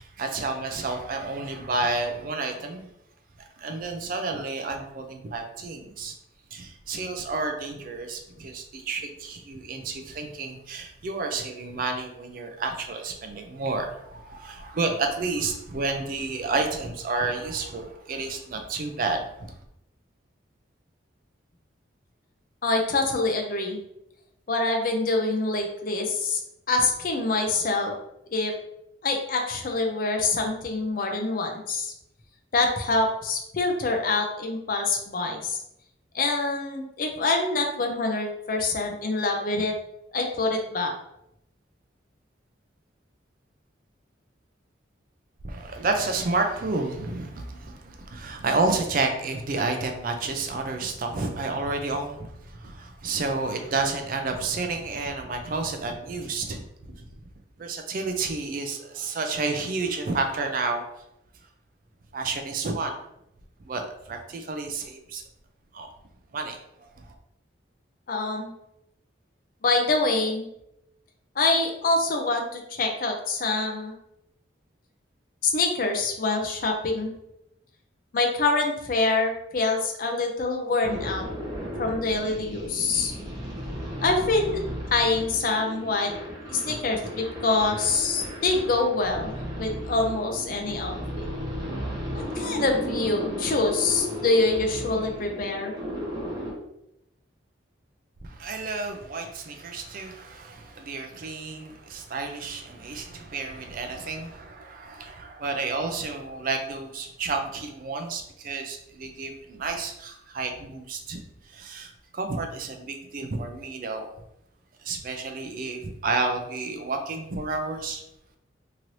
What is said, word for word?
I tell myself I only buy one item, and then suddenly I'm holding five things. Sales are dangerous because they trick you into thinking you are saving money when you're actually spending more. But at least when the items are useful, it is not too bad. I totally agree. What I've been doing lately is asking myself if I actually wear something more than once. That helps filter out impulse buys. And if I'm not one hundred percent in love with it, I put it back. That's a smart rule. I also check if the item matches other stuff I already own, so it doesn't end up sitting in my closet unused. Versatility is such a huge factor now. Fashion is fun, but practically saves uh, money. Um, by the way, I also want to check out some sneakers while shopping. My current pair feels a little worn out from daily use. I've been eyeing some white sneakers because they go well with almost any outfit. What kind of you shoes do you usually prepare? I love white sneakers too. They are clean, stylish, and easy to pair with anything. But I also like those chunky ones because they give a nice height boost. Comfort is a big deal for me though, especially if I'll be walking for hours.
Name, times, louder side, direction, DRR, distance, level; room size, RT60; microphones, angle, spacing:
voice 1, 0.0-2.9 3.6-6.1 6.5-19.5 45.4-57.0 57.6-60.8 62.1-63.0 63.7-65.2 65.7-65.9 66.3-66.6 67.0-67.1 98.2-114.1 114.8-118.0, right 3 dB, 45° right, 4 dB, 0.4 m, -30 dB
voice 2, 22.6-23.8 24.5-26.4 26.7-27.9 28.3-28.5 29.0-31.9 32.5-35.6 36.1-39.7 40.1-40.9 68.1-68.5 69.6-70.5 71.4-73.9 75.4-77.1 78.1-81.2 81.7-83.1 84.0-84.6 84.9-86.1 86.5-91.3 92.1-95.7, left 3 dB, 45° left, 3 dB, 0.5 m, -25 dB
sound 1, 80.8-96.5, equal, 20° right, 0.7 m, -35 dB
2.8 x 2.6 x 3.1 m, 0.82 s
head